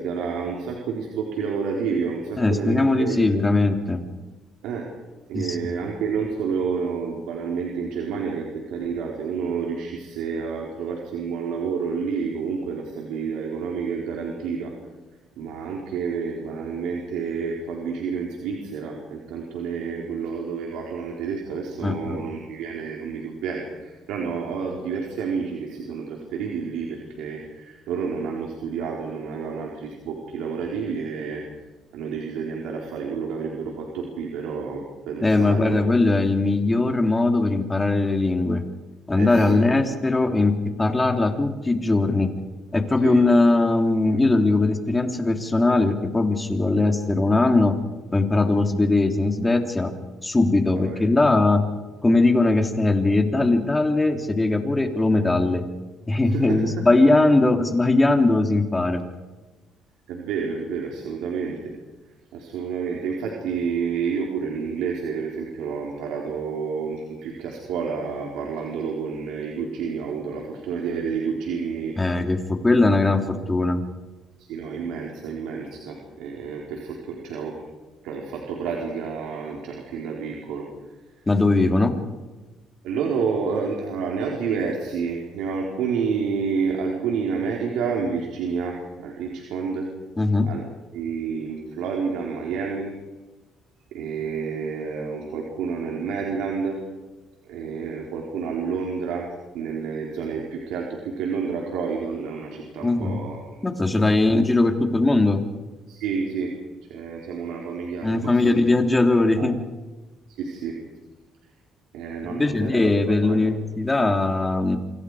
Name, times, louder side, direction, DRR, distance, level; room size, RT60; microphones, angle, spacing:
voice 1, 0.0-3.4 4.6-4.9 5.3-14.7 15.4-31.4 31.9-35.9 39.2-39.6 43.0-43.2 50.7-51.0 56.3-56.7 60.1-61.7 62.3-72.0 73.3-73.5 74.4-77.6 78.0-80.7 82.8-89.9 90.4-90.6 90.9-92.9 93.9-96.8 97.5-99.3 99.5-103.6 105.9-106.5 106.9-109.0 109.4-109.5 110.3-110.8 111.9-113.5, right 5 dB, 85° right, -1 dB, 4.3 m, -29 dB
voice 2, 2.4-4.0 5.3-5.7 21.8-22.2 35.2-38.6 39.1-42.3 42.7-47.8 48.1-49.9 50.2-51.6 52.0-55.6 56.1-59.0 72.0-73.8 81.3-81.9 90.2-90.5 102.8-103.2 103.6-105.4 108.0-109.6 112.3-114.8, left 2 dB, 15° left, 5 dB, 3.2 m, -20 dB
29.0 x 26.0 x 5.0 m, 1.2 s
cardioid pair, 105°, 0 cm